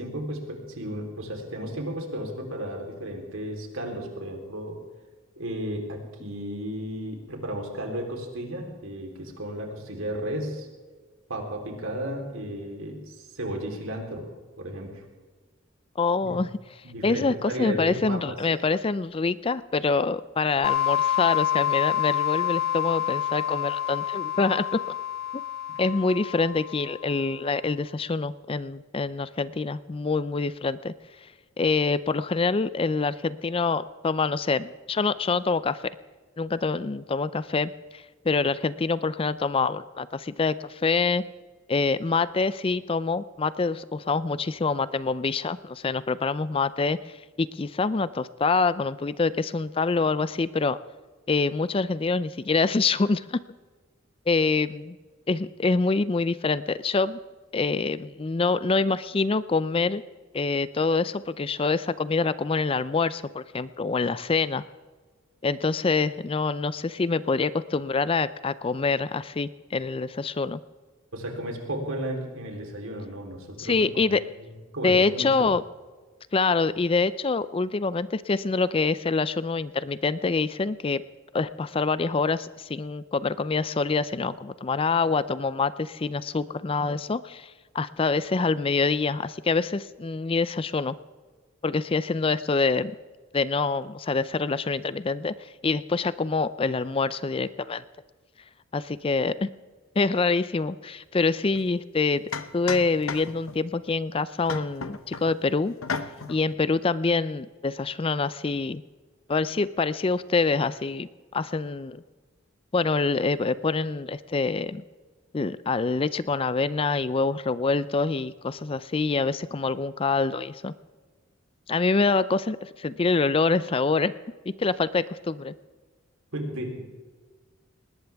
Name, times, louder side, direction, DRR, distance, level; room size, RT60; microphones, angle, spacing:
voice 1, 0.0-4.8 5.4-10.7 11.3-14.3 14.6-15.0 16.2-16.3 16.8-18.4 25.7-25.8 71.1-74.2 74.4-75.5 126.3-126.8, right 1 dB, 80° right, 2 dB, 3.6 m, -34 dB
voice 2, 16.0-16.5 17.0-24.8 25.8-30.9 31.6-35.8 36.4-41.2 41.7-50.8 51.3-53.4 54.3-55.0 55.3-57.2 57.5-60.0 60.3-64.6 65.4-70.6 73.6-74.2 74.8-75.6 76.3-81.0 81.3-90.9 91.6-92.9 93.3-97.8 98.7-99.5 100.0-105.7 106.3-108.8 109.3-112.0 112.7-114.8 115.3-120.7 121.7-124.1 124.6-125.5, left 4 dB, 25° left, 16 dB, 0.4 m, -26 dB
sound 1, 20.6-27.1, left 10 dB, 45° left, 1.1 m, -27 dB
sound 2, 101.5-101.7 102.3-103.6 104.5-105.4 105.8-106.4, left 5 dB, 80° left, 0.9 m, -34 dB
20.0 x 18.5 x 3.5 m, 1.4 s
head